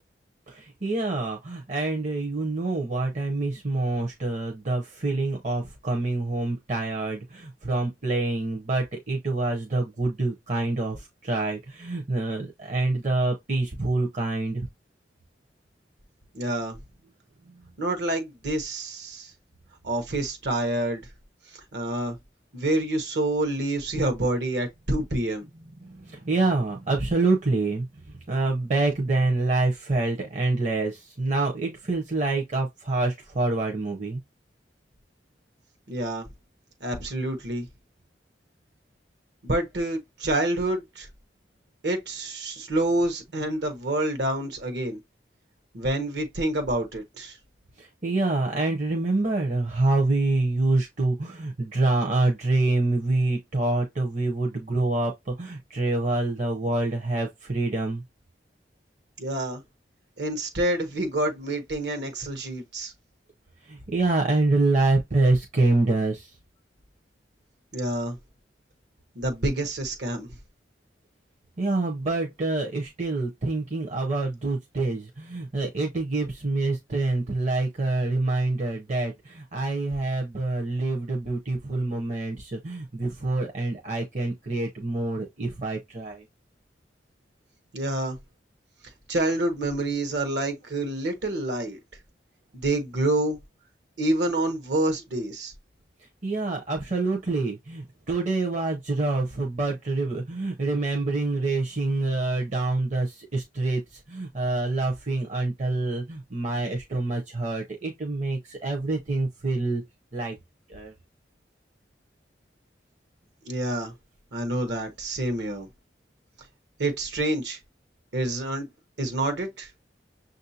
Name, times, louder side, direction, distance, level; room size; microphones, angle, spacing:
voice 1, 0.5-14.7 26.1-27.9 28.3-34.2 47.8-58.0 63.7-66.3 71.6-86.2 96.2-103.8 104.1-109.8 110.1-110.4 110.7-110.9, right 2 dB, 45° right, 0.7 m, -26 dB
voice 2, 16.3-16.8 17.8-19.3 19.8-21.0 21.7-22.2 22.5-25.4 35.9-36.3 36.8-37.7 39.4-41.1 41.8-45.0 45.7-47.4 59.2-59.6 60.2-62.9 67.7-68.2 69.2-70.3 87.7-88.2 89.1-91.8 92.5-93.4 94.0-95.5 113.5-113.9 114.3-115.7 116.8-117.6 118.1-118.7 119.0-119.7, right 1 dB, 70° right, 0.9 m, -27 dB
6.2 x 2.6 x 2.8 m
head